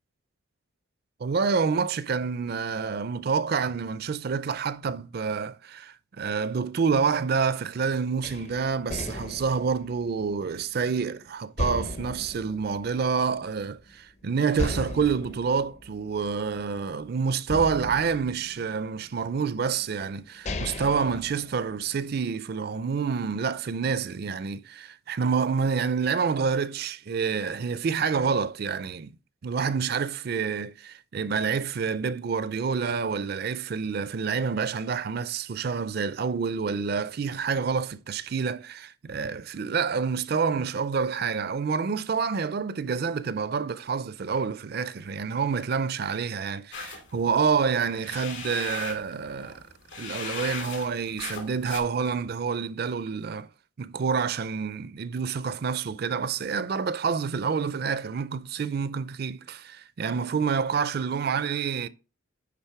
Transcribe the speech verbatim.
والله هو الماتش كان آه، متوقع ان مانشستر يطلع حتى ب آه، ببطولة واحدة في خلال الموسم ده، بس حظها برضو السيء حطها في نفس المعضلة. آه، ان هي تخسر كل البطولات و- والمستوى العام مش مش مرموش بس يعني. مستوى مانشستر سيتي في العموم لا في النازل يعني. احنا ما ما- يعني اللعيبة ما اتغيرتش، آه، هي في حاجة غلط يعني. الواحد مش عارف، آه، يبقى لعيب في بيب جوارديولا ولا لعيب في ال- في اللعيبه ما بقاش عندها حماس وشغف زي الاول، ولا في حاجه غلط في التشكيله. آه، في- لا المستوى مش افضل حاجه. ومرموش طبعا هي ضربه الجزاء بتبقى ضربه حظ في الاول وفي الاخر يعني، هو ما يتلمش عليها يعني. هو اه يعني خد آه، الاولويه ان هو يسددها، وهولاند هو اللي اداله ال- الكورة عشان يديله ثقة في نفسه وكده. بس هي ضربة حظ في الأول وفي الآخر، ممكن تصيب وممكن تخيب يعني. المفروض ما يوقعش اللوم عليه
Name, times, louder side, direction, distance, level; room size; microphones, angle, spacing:
voice 1, 1.2-29.1 29.4-49.6 50.0-53.5 53.8-61.9, right 5 dB, 50° right, 0.4 m, -28 dB
sound 1, 8.2-11.0 11.6-13.5 13.9-14.0 14.5-16.9 17.5-19.1 19.8-19.9 20.3-22.1, left 1 dB, 35° left, 0.6 m, -36 dB
sound 2, 46.7-51.8, left 5 dB, 60° left, 2.3 m, -38 dB
9.9 x 3.6 x 4.7 m
head